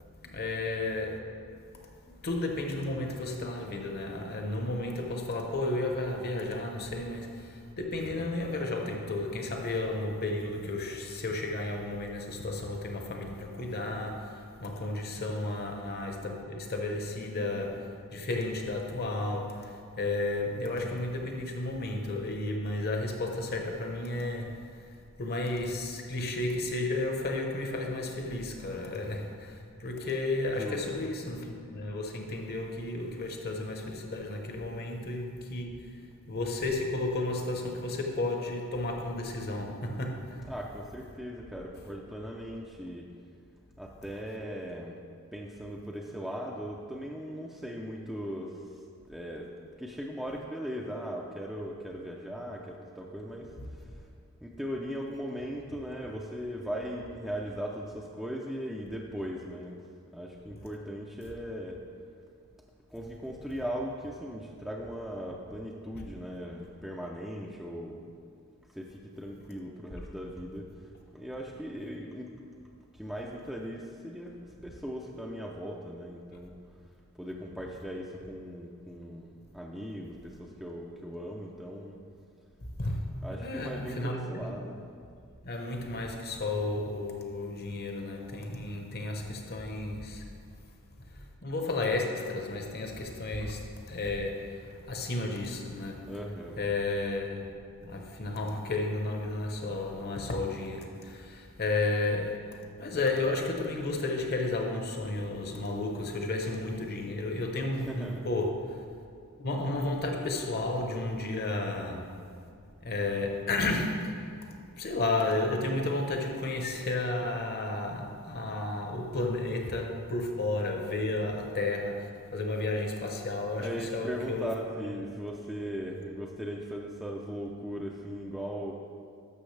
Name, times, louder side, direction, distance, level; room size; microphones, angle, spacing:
voice 1, 0.2-1.6 2.1-24.7 25.2-36.0 36.3-40.5 53.6-53.7 82.8-83.0 83.3-84.5 85.4-90.2 91.1-96.1 96.6-97.6 97.8-108.8 109.4-112.2 112.8-114.3 114.8-124.5 124.9-125.0, left 2 dB, 45° left, 0.9 m, -33 dB
voice 2, 40.5-43.1 43.8-45.0 45.3-48.6 49.1-49.5 49.8-53.5 53.8-53.9 54.4-59.8 60.1-61.8 62.9-68.0 68.7-70.7 71.1-72.4 72.9-74.4 74.6-76.6 77.2-82.0 83.2-84.8 96.1-96.6 107.9-108.3 123.6-128.7, equal, ahead, 0.5 m, -38 dB
12.5 x 6.2 x 3.3 m
head